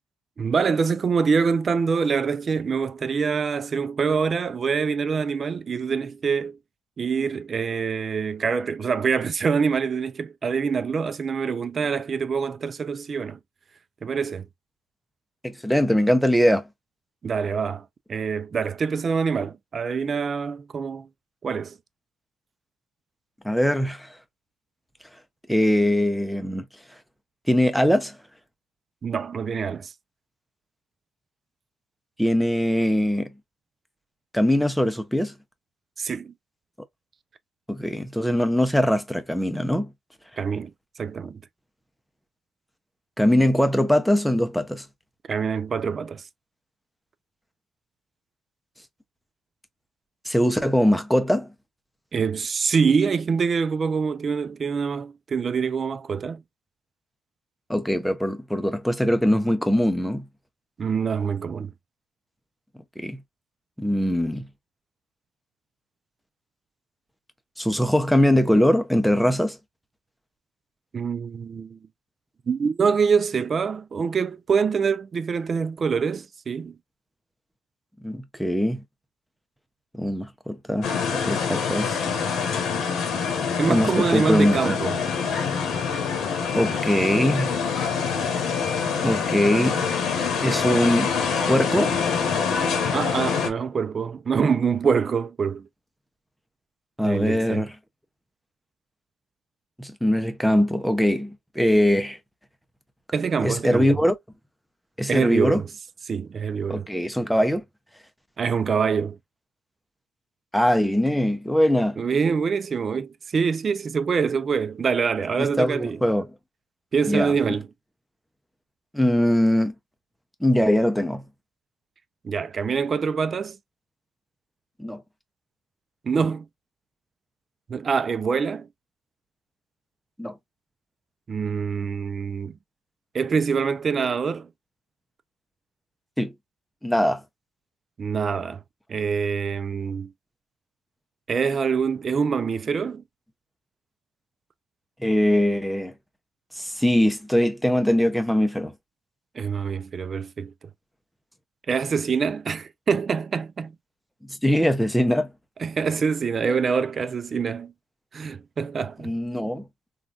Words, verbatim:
Vale, entonces como te iba contando, la verdad es que me gustaría hacer un juego ahora. Voy a adivinar un animal y tú tienes que ir, eh, claro, te- o sea, voy a pensar un animal y tú tienes que adivinarlo haciéndome preguntas a las que yo te puedo contestar solo sí o no. ¿Te parece? Excelente, me encanta la idea. Dale, va. Eh, dale, estoy pensando en un animal. Adivina cómo, cuál es. A ver, eh, ¿tiene alas? No, no tiene alas. ¿Tiene... ¿Camina sobre sus pies? Sí, Ok, entonces no, no se arrastra, camina, ¿no? camina, exactamente. ¿Camina en cuatro patas o en dos patas? Camina en cuatro patas. ¿Se usa como mascota? Eh, sí, hay gente que lo ocupa como, tiene, tiene una, mas- tiene- lo tiene como mascota. Ok, pero por, por tu respuesta creo que no es muy común, ¿no? No es muy común. Ok. Mm, ¿Sus ojos cambian de color entre razas? Mm, no que yo sepa, aunque pueden tener diferentes colores, sí. Ok, como mascota, cuatro patas. Es ¿Qué más más como te un puedo animal de preguntar? campo. Ok, ok. ¿Es un puerco? Ah, ah, no es un cuerpo, no es un, un puerco, puerco. A Eh, sí. ver, no es de campo. Ok, eh, Es de campo, es ¿es de campo. herbívoro? ¿Es Es herbívoro, herbívoro? sí, es herbívoro. Ok, ¿es un caballo? Ah, es un caballo. Ah, adiviné, qué buena. Bien, buenísimo, ¿viste? Sí, sí, sí, se puede, se puede. Dale, dale, ahora te Está toca a bueno el ti. juego. Piensa en un Ya. animal. Mm, ya, ya lo tengo. Ya, ¿camina en cuatro patas? No, No. Ah, eh, ¿vuela? no, Mm, ¿es principalmente nadador? sí, nada. Nada. Eh, ¿es algún, es un mamífero? Eh, sí, estoy, tengo entendido que es mamífero. Es mamífero, perfecto. ¿Es asesina? Sí, asesina. Es asesina, es una orca asesina. No.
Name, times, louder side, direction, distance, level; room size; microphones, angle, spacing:
voice 1, 0.4-6.6 7.0-13.4 14.0-14.5 17.2-21.1 21.4-21.8 29.0-29.9 36.0-36.3 40.4-40.7 41.0-41.4 45.3-46.2 52.1-56.4 60.8-61.7 70.9-71.8 72.5-76.7 83.6-85.0 92.9-95.7 97.0-97.6 103.1-104.0 105.1-105.7 106.1-106.9 108.4-109.2 112.0-116.0 116.9-117.7 122.2-123.6 126.0-126.5 127.7-128.7 131.3-132.6 133.1-134.5 138.0-138.6 138.9-140.1 141.3-143.0 149.4-150.5 151.7-153.7 155.6-157.7 158.1-159.1, right 6 dB, 45° right, 0.4 m, -25 dB
voice 2, 15.4-16.6 23.4-24.1 25.5-26.6 27.5-28.2 32.2-33.3 34.3-35.3 37.7-39.9 43.2-44.8 50.3-51.5 57.7-60.2 63.0-63.2 63.8-64.4 67.6-69.6 78.0-78.8 79.9-82.0 83.7-84.8 86.5-87.6 89.0-89.9 90.4-91.2 91.5-92.0 97.0-97.7 99.8-102.2 103.4-104.1 105.0-105.6 106.7-107.6 110.5-112.0 115.4-116.3 117.1-117.6 118.9-119.7 120.4-121.2 124.8-125.0 130.2-130.3 136.2-136.3 136.8-137.2 145.0-145.9 146.6-148.7 154.4-155.3 159.0-159.6, equal, ahead, 0.6 m, -22 dB
sound 1, 80.8-93.5, left 6 dB, 75° left, 1.0 m, -25 dB
3.7 x 2.3 x 2.4 m
cardioid pair, 90°, 0 cm